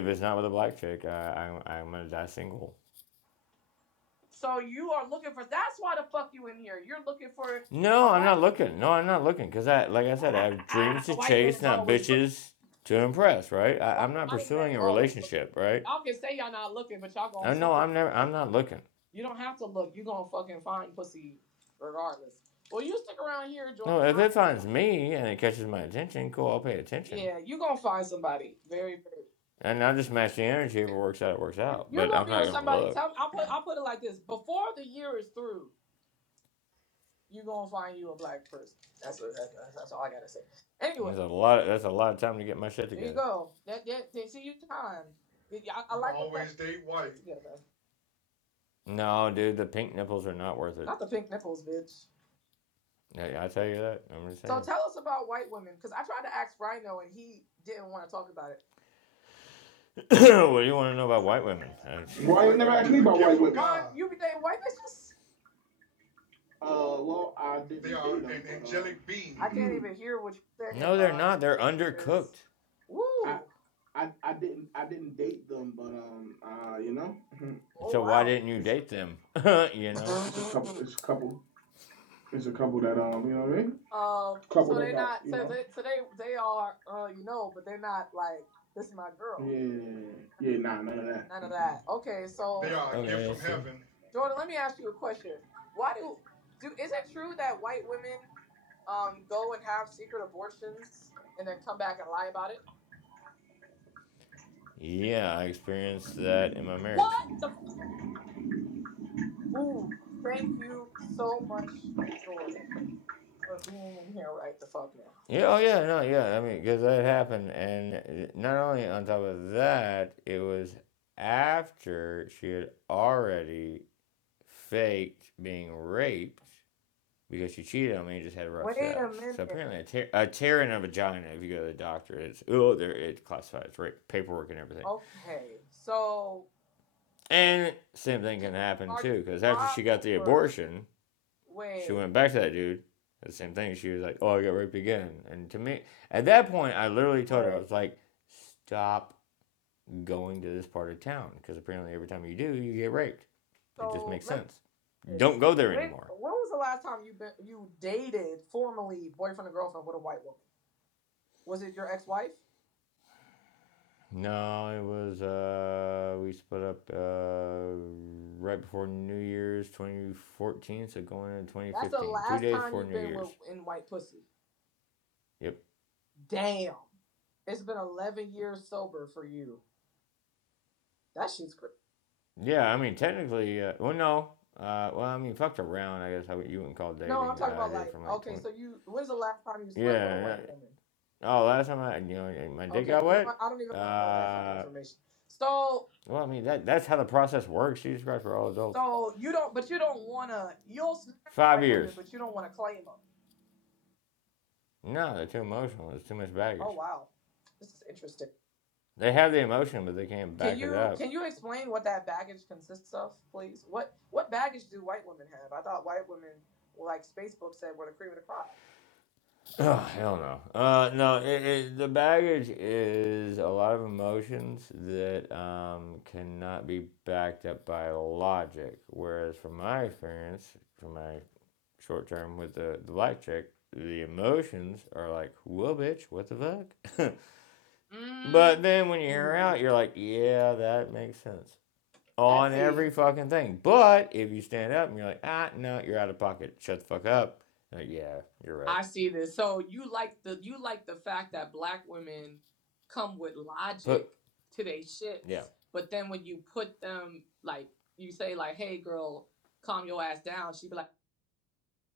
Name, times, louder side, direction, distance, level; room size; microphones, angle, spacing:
voice 1, 0.0-2.7 7.7-12.3 12.9-15.9 17.4-18.8 23.9-27.2 29.6-32.9 41.0-43.2 48.9-50.9 53.1-54.6 59.4-59.7 60.1-62.3 70.7-72.3 77.9-80.1 92.9-93.6 104.8-107.0 115.3-120.7 121.2-123.8 124.7-125.1 125.4-126.3 127.3-128.9 129.4-134.8 137.3-140.8 141.9-142.8 143.2-147.9 148.7-149.1 149.9-153.2 153.8-154.4 155.1-155.9 164.1-171.7 172.0-173.2 175.4-175.5 182.4-184.3 184.6-188.4 189.8-190.5 191.2-193.3 193.7-194.7 196.1-198.7 201.4-201.9 204.8-206.6 209.0-211.0 219.5-230.4 230.8-231.2 231.9-233.5 233.7-237.2 238.2-241.4 242.2-247.3 247.7-248.7 253.9-254.0 255.2-255.4, left 16 dB, 55° left, 0.5 m, -28 dB
voice 2, 4.3-7.6 8.0-8.5 10.3-10.4 10.7-12.0 13.9-15.1 15.8-17.8 19.1-21.4 21.8-22.3 22.7-24.2 27.1-29.3 31.9-35.7 37.3-38.7 39.0-41.1 42.9-45.1 45.5-46.4 47.3-47.6 50.8-52.0 54.5-57.4 57.7-58.6 63.6-65.1 69.4-71.2 71.9-72.1 72.9-73.5 77.8-78.4 80.0-80.7 83.9-84.4 84.7-88.4 88.8-89.5 91.2-92.7 94.1-95.4 95.7-96.2 96.6-98.2 98.9-100.8 101.4-102.6 106.8-107.5 109.5-109.9 110.2-110.9 111.2-111.7 112.3-112.6 113.5-115.1 128.5-129.6 134.8-136.4 138.9-139.1 139.5-139.8 140.2-140.5 141.5-142.0 147.3-147.6 153.8-154.4 155.1-155.2 155.7-160.3 161.5-162.3 171.7-174.1 176.3-176.8 177.5-179.6 181.2-181.5 187.0-190.7 192.7-194.9 195.4-195.8 198.7-201.1 201.5-203.0 206.6-207.0 207.8-208.3 210.4-213.8 214.1-216.4 216.8-218.5 237.9-238.5 239.1-239.5 242.3-242.8 248.7-252.4 252.9-254.0 254.6-255.2 255.7-257.6 258.0-259.2 259.6-260.8, equal, ahead, 0.8 m, -36 dB
voice 3, 46.0-47.2 62.4-63.3 63.5-63.9 67.8-69.5 92.6-93.8, right 2 dB, 25° right, 1.6 m, -36 dB
voice 4, 62.1-63.6 66.6-68.9 69.5-69.8 73.2-73.4 73.9-77.6 80.5-81.3 82.3-83.8 84.5-85.5 89.4-91.2 92.6-92.7 101.2-101.3 103.2-103.3 106.0-106.7 107.6-110.6 110.9-113.5, right 5 dB, 90° right, 1.1 m, -30 dB
2.6 x 2.5 x 3.7 m
supercardioid pair, 90°, 48 cm